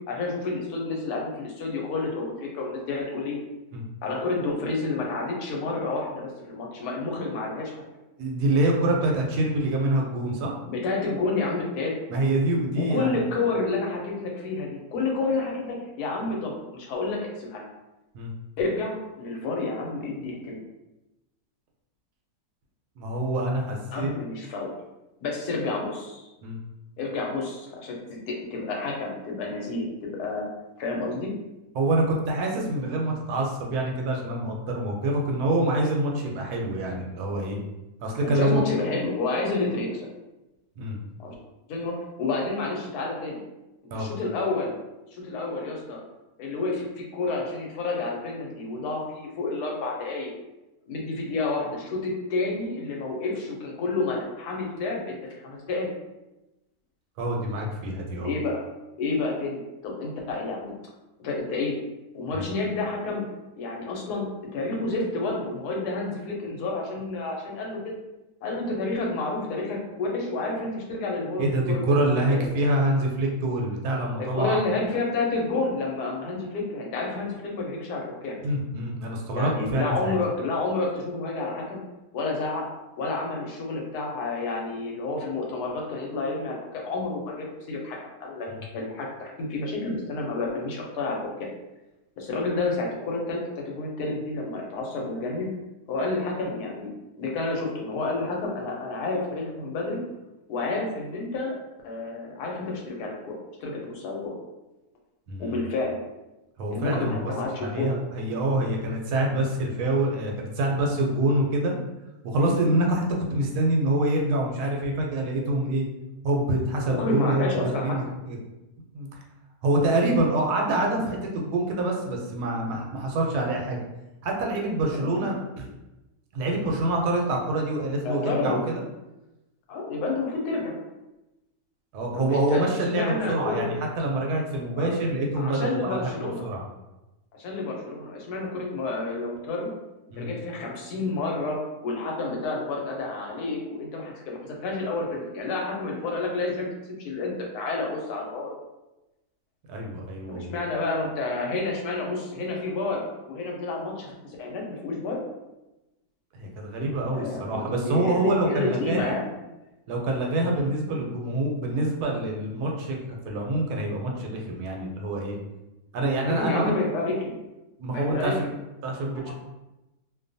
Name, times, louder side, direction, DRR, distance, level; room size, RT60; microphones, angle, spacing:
voice 1, 0.1-3.4 4.0-7.8 10.6-12.0 12.8-17.7 18.6-20.6 23.9-24.7 25.2-26.3 27.0-30.5 30.8-31.3 38.2-40.1 41.2-41.3 41.7-43.4 43.9-44.7 45.1-46.0 46.4-50.3 50.9-55.9 58.2-58.6 59.0-60.7 61.2-61.8 62.1-63.3 63.5-67.9 68.4-71.8 72.3-72.4 74.2-78.4 79.3-81.8 82.1-82.6 83.0-88.5 88.7-91.5 92.2-95.5 95.9-96.9 97.2-100.0 100.5-101.5 101.8-103.4 103.6-104.3 105.4-105.9 106.7-107.9 116.8-118.0 124.9-125.2 128.0-128.6 129.7-130.7 132.1-133.7 134.7-135.0 135.4-136.4 137.4-139.7 140.1-146.7 147.0-148.5 150.3-155.2 157.1-159.3 166.2-167.3 167.9-168.4 169.1-169.3, left 3 dB, 90° left, -1 dB, 1.2 m, -30 dB
voice 2, 8.2-10.5 12.1-13.2 18.1-18.3 23.0-24.1 26.4-26.6 31.7-37.6 38.0-38.6 40.8-41.0 43.9-44.1 57.2-58.3 62.3-62.4 71.4-74.6 78.4-80.2 105.3-105.6 106.6-107.2 107.6-111.7 112.2-115.8 116.2-118.4 118.9-119.1 119.6-123.8 124.2-125.7 126.3-128.8 131.9-136.6 140.1-140.3 149.7-150.7 156.3-159.2 159.9-165.4 165.9-166.7 167.8-168.5 168.8-169.3, right 1 dB, 90° right, 0 dB, 1.1 m, -26 dB
2.6 x 2.2 x 2.6 m, 0.99 s
omnidirectional pair, 1.6 m